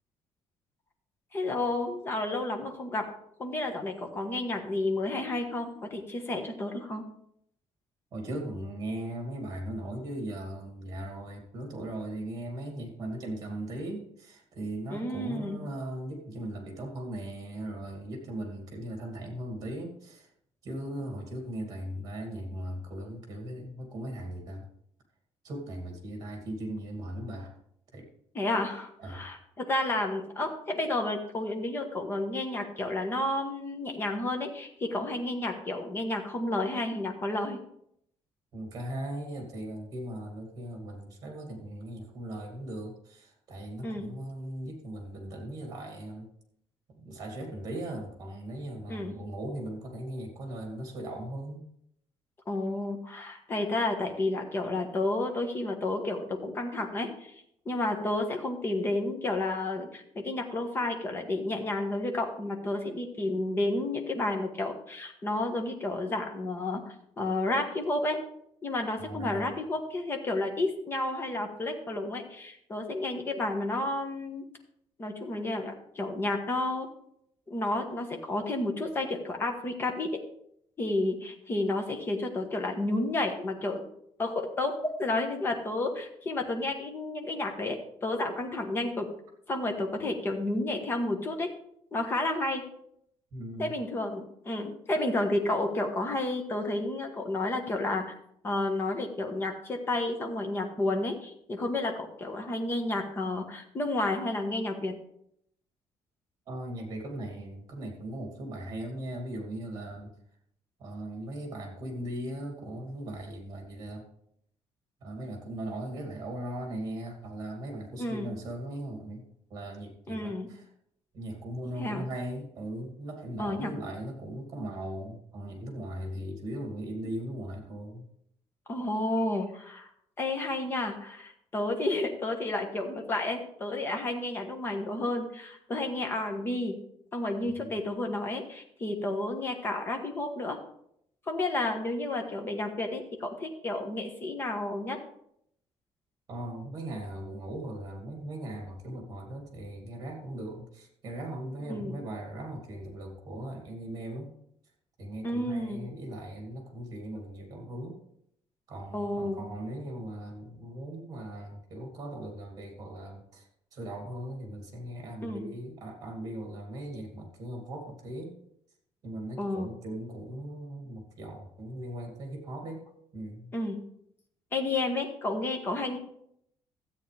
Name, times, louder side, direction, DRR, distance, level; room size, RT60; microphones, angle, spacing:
voice 1, 1.3-3.1 3.4-7.0 14.9-15.6 28.3-37.6 43.8-44.1 48.9-49.1 52.5-57.1 57.6-68.2 68.6-74.4 75.0-76.9 77.5-80.2 80.8-83.8 84.2-89.1 89.5-91.5 91.9-92.6 93.6-98.2 98.4-104.9 118.0-118.3 120.1-120.5 121.8-122.0 123.4-123.7 128.7-129.9 130.2-136.7 137.1-140.6 141.3-145.0 151.7-152.0 155.2-155.8 158.9-159.4 165.2-165.4 169.4-169.7 173.5-173.8 174.5-176.0, left 2 dB, 25° left, 4 dB, 1.3 m, -31 dB
voice 2, 8.1-20.3 20.6-24.7 25.4-27.5 27.9-28.1 29.0-29.2 38.5-46.3 47.0-51.7 69.0-69.5 93.3-93.7 106.5-110.1 110.8-114.0 115.0-120.7 121.1-128.1 137.6-137.7 146.3-154.3 155.0-158.0 158.7-168.4 169.0-172.9 173.1-173.5, right 1 dB, 40° right, 2 dB, 2.5 m, -38 dB
13.0 x 8.5 x 3.4 m, 0.71 s
cardioid pair, 175°, 10 cm